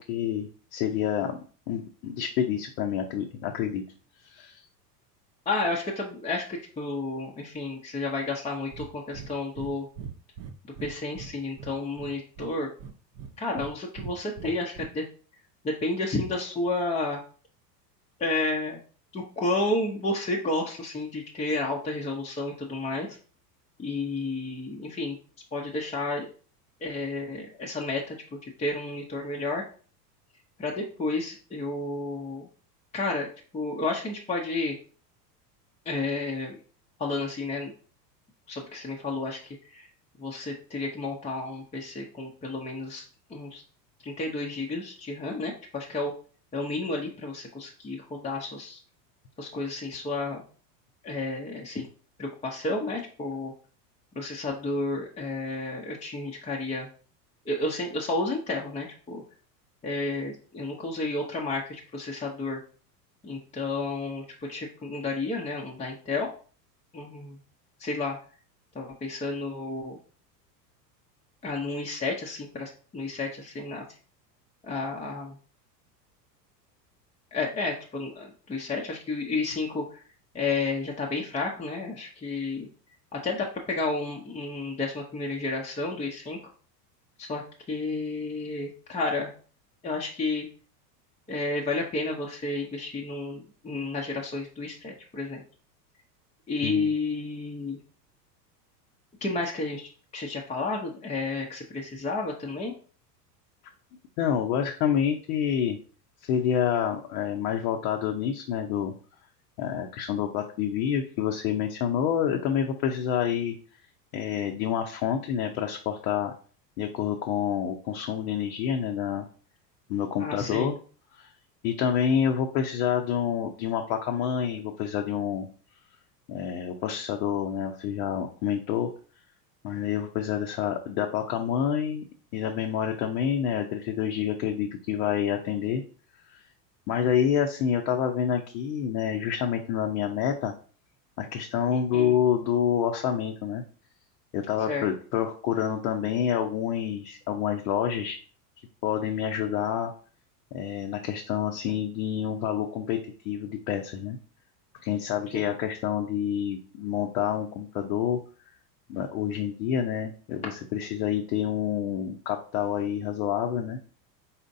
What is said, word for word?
que seria um desperdício para mim, acredito. Ah, eu acho que eu tô, acho que tipo, enfim, você já vai gastar muito com a questão do, do P C em si, então o monitor, cara, usa o que você tem, acho que é de, depende assim da sua, é, do quão você gosta assim de ter alta resolução e tudo mais, e enfim, você pode deixar é, essa meta tipo de ter um monitor melhor para depois. Eu, cara, tipo, eu acho que a gente pode É, falando assim, né, só porque você me falou, acho que você teria que montar um P C com pelo menos uns trinta e dois gigas de RAM, né, tipo, acho que é o, é o mínimo ali para você conseguir rodar suas, suas coisas sem sua é, sem preocupação, né, tipo, processador, é, eu te indicaria, eu, eu, sempre, eu só uso Intel, né, tipo, é, eu nunca usei outra marca de processador. Então, tipo, eu te recomendaria, né, um da Intel, um, sei lá, tava pensando ah, no i sete, assim, pra, no i sete, assim, na, a, a, é, é, tipo, do i sete, acho que o i cinco é, já tá bem fraco, né, acho que até dá pra pegar um, um décima primeira geração do i cinco, só que, cara, eu acho que É, vale a pena você investir num, nas gerações do i sete, por exemplo. E o hum. que mais que, a gente, que você tinha falado? É, que você precisava também? Não, basicamente seria é, mais voltado nisso, né? Do, a questão do placa de vídeo que você mencionou. Eu também vou precisar aí, é, de uma fonte, né? Para suportar de acordo com o consumo de energia, né? Da, do meu computador. Ah, e também eu vou precisar de, um, de uma placa-mãe, vou precisar de um é, o processador, né, você já comentou, mas aí eu vou precisar dessa, da placa-mãe e da memória também, né, trinta e dois gigas acredito que vai atender. Mas aí, assim, eu tava vendo aqui, né, justamente na minha meta, a questão do, do orçamento, né. Eu tava certo. procurando também alguns, algumas lojas que podem me ajudar É, na questão assim de um valor competitivo de peças, né? Porque a gente sabe que a questão de montar um computador hoje em dia, né? Você precisa aí ter um capital aí razoável, né?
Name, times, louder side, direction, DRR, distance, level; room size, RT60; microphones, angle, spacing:
voice 1, 0.1-1.4 1.7-3.8 4.2-4.6 96.6-96.9 104.2-105.8 106.2-108.9 109.6-113.5 114.1-116.3 116.8-119.3 119.9-120.7 121.1-121.3 121.6-125.5 126.3-128.9 129.6-132.0 132.3-135.8 136.9-140.5 141.2-143.6 144.3-148.2 148.8-149.9 150.5-154.2 154.8-158.2 158.9-160.4 160.7-163.8, left 9 dB, 60° left, 2 dB, 0.8 m, -28 dB
voice 2, 5.5-9.9 10.8-12.7 13.4-15.0 15.6-17.2 18.2-18.8 19.1-23.2 23.8-25.2 25.5-26.3 26.8-28.2 28.4-29.6 30.6-32.5 32.9-33.3 33.5-34.8 35.9-36.6 37.0-37.7 38.5-39.4 39.6-39.9 40.2-43.6 44.0-46.1 46.5-48.8 49.4-50.4 51.0-51.9 52.2-53.5 54.2-56.9 57.5-59.2 59.8-62.6 63.2-66.3 66.9-67.4 67.8-68.2 68.7-70.0 71.4-73.8 74.6-75.4 77.3-80.0 80.3-82.7 83.1-86.4 87.2-87.4 87.7-89.3 89.8-90.5 91.3-95.4 96.5-97.8 99.2-102.7 120.2-120.7 141.9-142.2 144.7-144.9 155.3-155.5, left 3 dB, 15° left, -2 dB, 0.6 m, -31 dB
Breathing, 8.7-8.9 9.1-9.3 9.6-9.7 10.0-11.3 11.6-12.5 12.8-13.7 14.0-14.9, right 7 dB, 40° right, 0.7 m, -40 dB
4.3 x 4.2 x 2.6 m, 0.41 s
hypercardioid pair, 105°, 50 cm